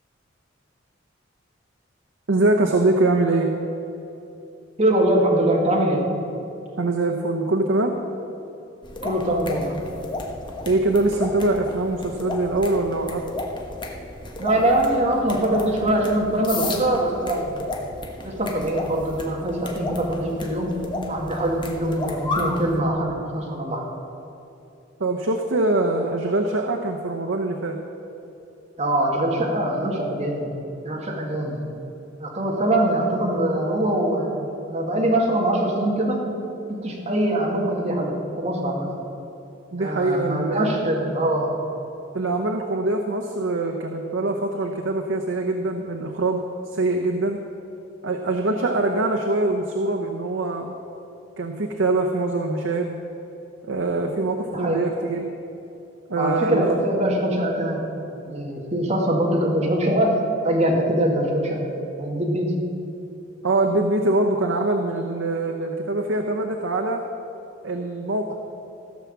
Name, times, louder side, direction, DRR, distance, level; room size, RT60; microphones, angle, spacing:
voice 1, 2.3-3.5 6.8-7.9 10.6-13.3 25.0-27.8 39.7-40.8 42.1-47.4 48.0-50.7 51.4-52.9 53.7-55.3 56.1-56.7 63.4-67.0 67.6-68.3, right 2 dB, 80° right, 2 dB, 0.9 m, -23 dB
voice 2, 4.8-6.1 9.0-9.8 14.4-17.7 18.2-20.7 21.1-23.9 28.8-30.5 30.8-31.6 32.2-36.2 36.7-38.9 39.8-41.5 54.5-54.9 56.2-57.9 58.3-60.1 60.4-61.6 62.0-62.5, right 1 dB, 35° right, -2 dB, 2.0 m, -23 dB
sound 1, 8.8-22.8, left 2 dB, 25° left, 1.2 m, -33 dB
15.5 x 6.0 x 7.3 m, 2.8 s
head